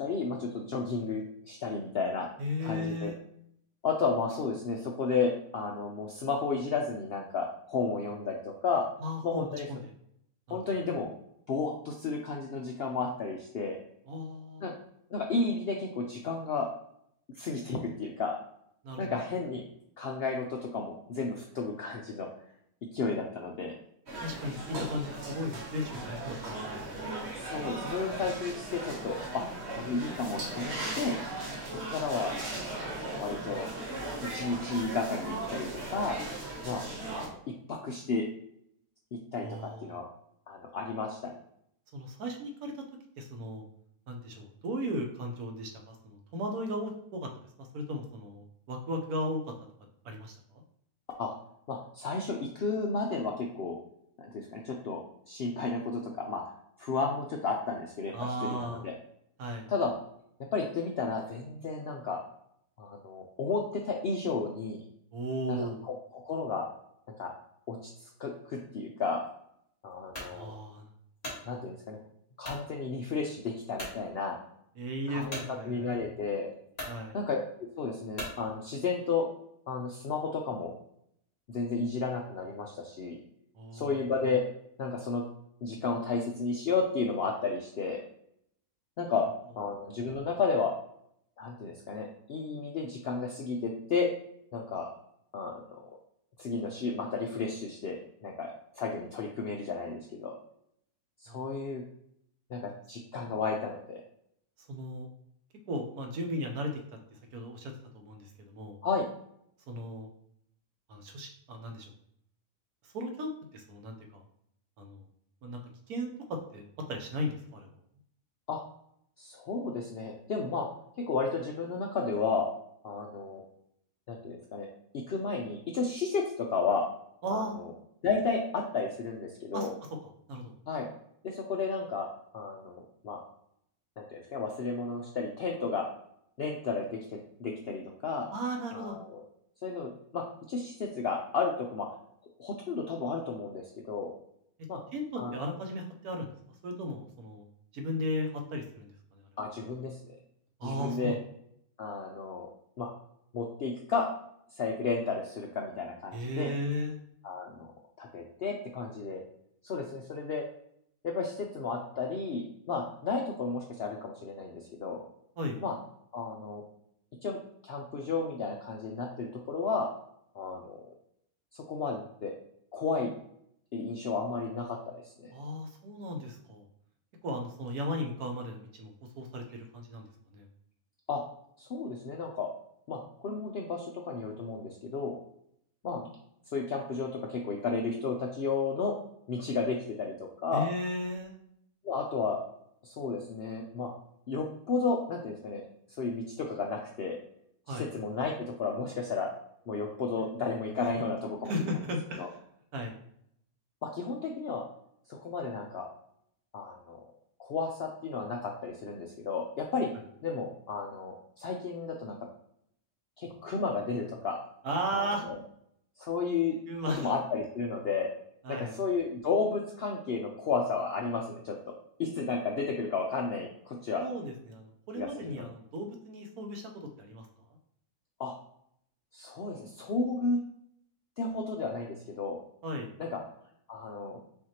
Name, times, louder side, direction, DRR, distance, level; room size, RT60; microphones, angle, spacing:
voice 1, 0.0-2.3 2.6-3.1 3.8-8.8 9.2-9.7 10.5-11.1 11.5-13.8 14.6-14.7 15.1-16.7 17.3-18.4 19.0-19.6 20.0-22.3 22.9-23.7 27.4-31.2 31.7-32.3 32.8-33.6 34.2-36.2 36.6-36.8 37.2-38.3 39.1-40.0 40.5-41.3 51.2-51.3 51.7-53.8 54.2-55.0 55.3-56.4 56.8-58.9 59.7-59.9 60.5-62.2 62.8-64.8 65.5-66.6 67.2-67.3 67.7-69.3 69.8-70.5 71.4-72.0 72.4-74.4 75.1-75.4 75.7-76.5 77.1-79.3 79.7-80.7 81.5-83.2 83.7-84.4 84.8-85.2 85.6-88.0 89.0-89.3 89.6-90.7 91.4-94.1 94.5-94.9 95.3-95.9 96.4-100.4 101.2-101.8 102.5-104.0 108.8-109.1 118.5-118.6 119.2-120.7 121.0-122.5 122.8-123.4 124.1-124.7 124.9-126.9 127.3-127.7 128.0-129.7 130.7-130.9 131.2-132.1 132.3-133.2 134.0-135.9 136.4-138.3 138.7-139.2 139.6-141.9 142.4-144.1 144.7-144.8 145.2-145.3 149.4-150.2 150.6-151.1 151.8-152.5 152.8-152.9 153.3-154.1 154.5-156.5 157.2-157.7 158.0-159.2 159.6-160.4 161.0-165.0 165.6-165.8 166.1-166.6 167.2-169.9 170.3-170.8 171.5-172.3 172.7-173.1 173.7-175.3 181.1-181.2 181.6-182.5 182.9-185.2 185.8-186.1 186.5-188.9 189.3-190.2 190.4-190.7 191.8-192.4 192.8-193.9 194.3-195.7 196.0-197.2 197.7-199.3 199.7-201.8 202.2-202.3 203.8-204.6 205.1-205.9 206.5-207.0 207.4-209.9 210.2-212.2 213.2-214.4 214.9-215.4 216.0-216.6 216.8-218.1 218.5-221.6 222.0-224.1 224.9-225.5 228.2-228.3 229.1-230.4 231.2-232.4 233.0-233.2 233.7-234.2, left 4 dB, 75° left, 1 dB, 0.5 m, -33 dB
voice 2, 2.4-3.2 9.0-9.9 10.5-10.6 14.1-14.7 18.8-19.2 24.2-27.0 39.4-40.0 41.9-42.7 43.2-43.6 44.1-47.3 47.7-49.4 50.0-50.6 58.1-58.8 59.4-59.7 65.1-65.8 70.3-70.9 74.8-75.9 76.8-77.2 83.6-84.0 101.3-101.4 104.7-105.1 105.7-106.8 107.3-108.8 109.7-110.1 110.9-111.9 112.9-114.2 114.8-115.0 115.4-115.6 115.9-117.7 127.2-127.6 129.5-129.7 130.3-130.5 138.3-139.0 144.9-146.3 146.6-147.4 147.7-149.2 150.6-151.2 156.1-157.0 165.4-165.6 175.3-176.7 177.2-180.1 180.3-180.5 190.5-191.3 197.7-197.9 201.5-202.4 202.7-203.0 214.6-215.3 216.7-217.1 218.4-218.7 224.0-227.3 232.6-232.9, left 1 dB, 80° right, 3 dB, 1.2 m, -36 dB
sound 1, 24.1-37.3, right 2 dB, 50° right, 1.2 m, -38 dB
sound 2, 70.1-70.3 70.9-71.4 72.4-72.6 73.2-73.3 73.7-74.0 75.3-75.5 76.3-76.4 76.7-77.0 78.1-78.4, left 1 dB, 25° left, 1.6 m, -39 dB
5.7 x 2.6 x 2.8 m, 0.71 s
omnidirectional pair, 1.6 m